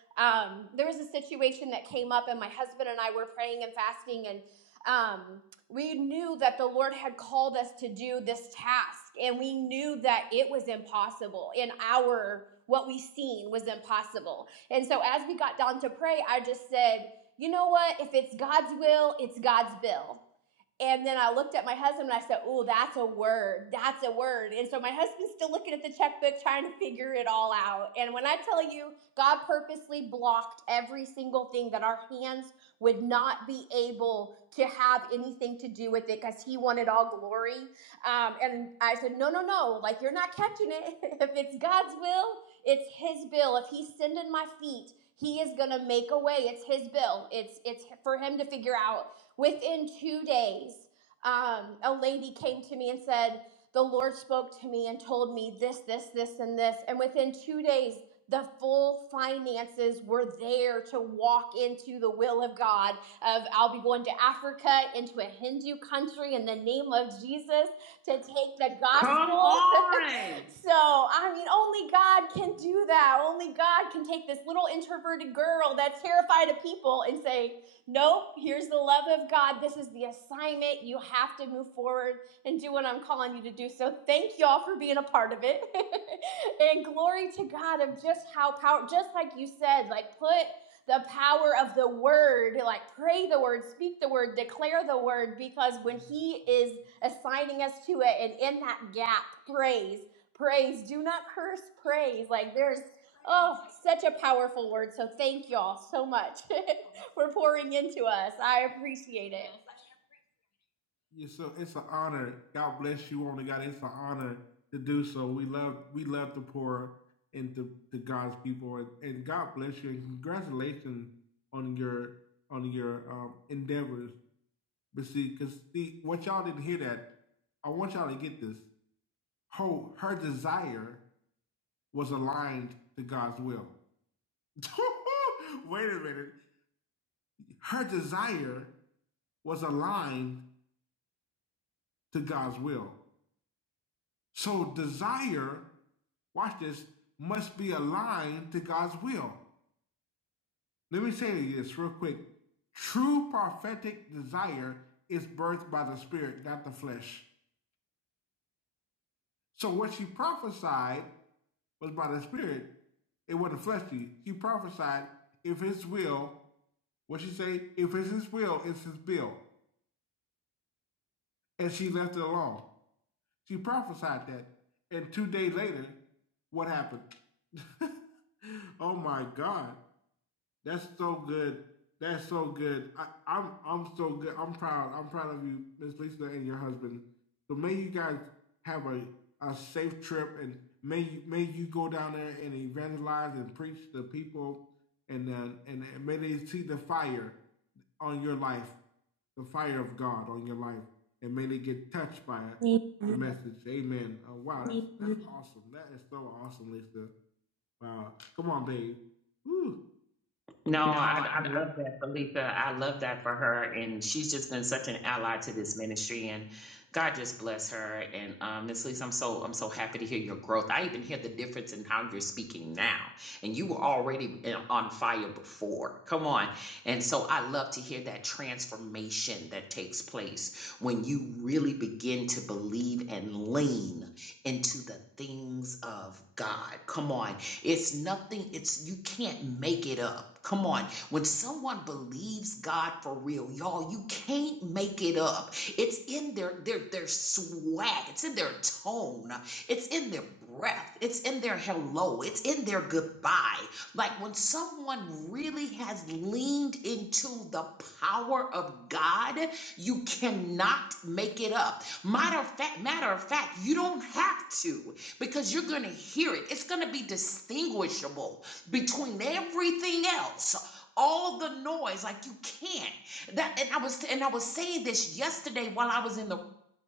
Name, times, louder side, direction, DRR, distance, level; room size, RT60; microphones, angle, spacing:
voice 1, 0.2-4.4 4.8-5.4 5.7-12.4 12.7-17.1 17.4-20.2 20.8-28.9 29.2-32.4 32.8-34.3 34.6-37.7 38.0-42.4 42.6-44.8 45.2-47.8 48.1-49.0 49.4-50.7 51.2-53.4 53.7-58.0 58.3-63.0 63.2-69.8 70.2-70.3 70.6-77.5 77.9-82.2 82.4-90.5 90.9-99.2 99.5-100.0 100.4-101.6 101.8-102.8 103.2-103.6 103.8-109.5 202.6-203.2, right 11 dB, 70° right, 14 dB, 0.6 m, -29 dB
voice 2, 68.9-70.4 210.7-276.4, equal, ahead, 3 dB, 1.3 m, -33 dB
voice 3, 103.1-104.0 105.3-105.4 106.5-106.6 106.9-107.0 109.2-109.9 111.1-114.4 114.7-116.9 117.3-121.1 121.5-122.1 122.5-124.1 124.9-127.0 127.6-128.6 129.5-131.0 131.9-133.7 134.6-136.3 137.6-138.7 139.4-140.4 142.1-142.9 144.3-145.6 146.3-146.8 147.2-149.4 150.9-152.2 152.7-154.8 155.1-157.2 159.6-161.1 161.8-162.7 163.3-165.1 165.4-166.3 167.1-169.4 171.6-172.6 173.5-174.4 174.9-175.9 176.5-177.2 177.5-178.0 178.4-179.8 180.6-181.6 182.0-187.0 187.5-188.3 188.6-189.1 189.4-190.6 190.8-194.6 195.1-197.3 198.0-198.7 199.4-200.8 201.2-202.6 203.1-207.1 207.8-209.0 209.4-209.8 210.7-211.7, left 5 dB, 35° left, 10 dB, 0.7 m, -35 dB
11.0 x 4.8 x 2.7 m, 0.69 s
cardioid pair, 55°, 49 cm